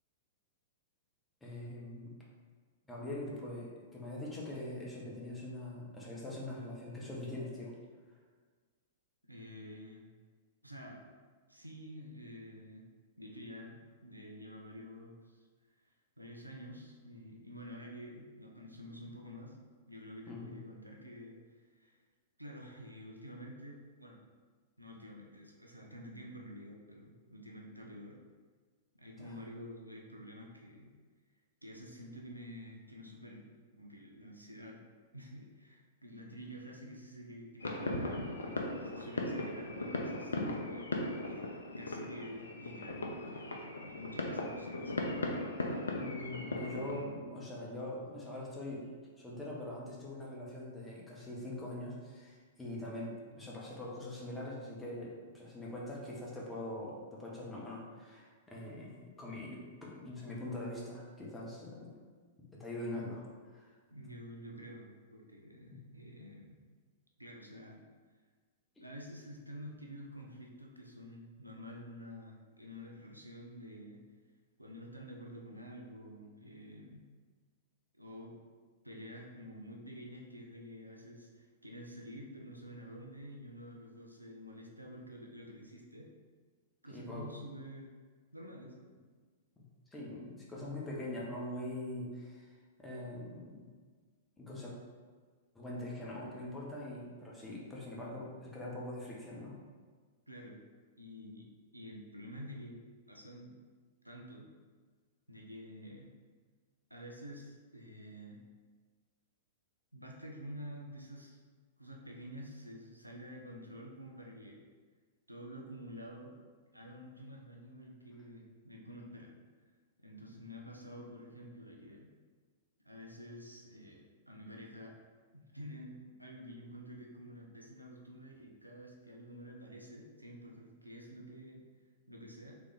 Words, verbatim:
Em, Gabriel, pues que me habías dicho que eso, que tenías una, o sea, que estás en una relación, que solo tienes, tío. Eh, o sea, sí, eh, de hecho ya eh, lleva varios, varios años y, y bueno, ahora que nos conocemos un poco más, yo creo que te Mm. podría contar que, claro, eh, últimamente, bueno, no últimamente, es- hace bastante tiempo en realidad, pero últimamente está peor. Hay como Ya, varios, varios problemas que, que a veces siento que me, que me superan, como que la ansiedad, la típica frase que se dice que, que la gente se suele acelerar cuando a veces siento que casi que literalmente y muchas veces no sé qué hacer. mm, pues yo, o sea, yo, o sea, ahora estoy soltero, pero antes tuve una relación de casi cinco años y también, o sea, pasé por cosas similares, así que, o sea, si me cuentas, quizás te puedo, te puedo echar una mano eh, con mi, no sé, mi punto de vista, quizás eh, te ayude en algo. Yo, yo creo, porque, eh, claro, o sea, a veces están los típicos conflictos que son normal en una, en una relación de cuando no están de acuerdo con algo, eh, o peleas como muy pequeñas que es de que a veces quieren salir pero no saben a dónde y uno de los dos se molesta porque el otro insiste. Y Cosas como pues, súper normales, ¿no? sí, sí, cosas muy pequeñas, no muy eh, inconsecuentes que no, que no importan, y, pero sí, pero sin embargo, se crea un poco de fricción, ¿no? Claro. Y, y el problema es de que pasan tanto de que a veces eh, basta que una de esas cosas pequeñas se salga de control como para que todo lo acumulado haga mucho más daño del que, del que uno espera. Entonces me ha pasado, por ejemplo, de que a veces eh, a mi pareja tiene algo que yo encuentro que es como una pésima costumbre de que cada vez que algo no le parece, sin importar qué es lo que, lo que sea,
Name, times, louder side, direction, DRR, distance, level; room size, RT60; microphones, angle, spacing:
voice 1, 1.4-2.1 2.9-7.7 20.3-20.6 29.2-29.4 46.0-48.9 49.2-62.0 62.6-63.7 65.7-65.8 86.9-87.3 89.9-92.5 92.8-93.7 94.4-94.7 95.5-99.5, left 1 dB, 10° left, -5 dB, 0.9 m, -43 dB
voice 2, 9.3-10.1 10.6-11.0 11.5-12.8 13.2-15.5 15.8-19.6 19.9-22.0 22.4-24.2 24.8-28.2 28.9-30.9 31.6-34.8 35.1-41.4 41.8-45.1 63.9-66.6 67.2-67.8 68.8-74.0 74.6-77.0 77.9-78.4 78.8-86.1 86.8-87.9 88.3-88.8 100.3-100.6 101.0-102.8 103.1-103.5 104.0-104.5 105.3-106.1 106.9-108.4 109.9-111.4 111.8-114.6 115.3-116.4 116.7-119.3 120.0-122.1 122.8-125.0 125.3-125.9 126.2-131.6 132.1-132.6, equal, 85° right, 0 dB, 0.5 m, -49 dB
sound 1, 37.6-47.0, left 2 dB, 70° left, 0.5 m, -38 dB
3.4 x 2.9 x 3.6 m, 1.5 s
figure-of-eight pair, 100°, 0 cm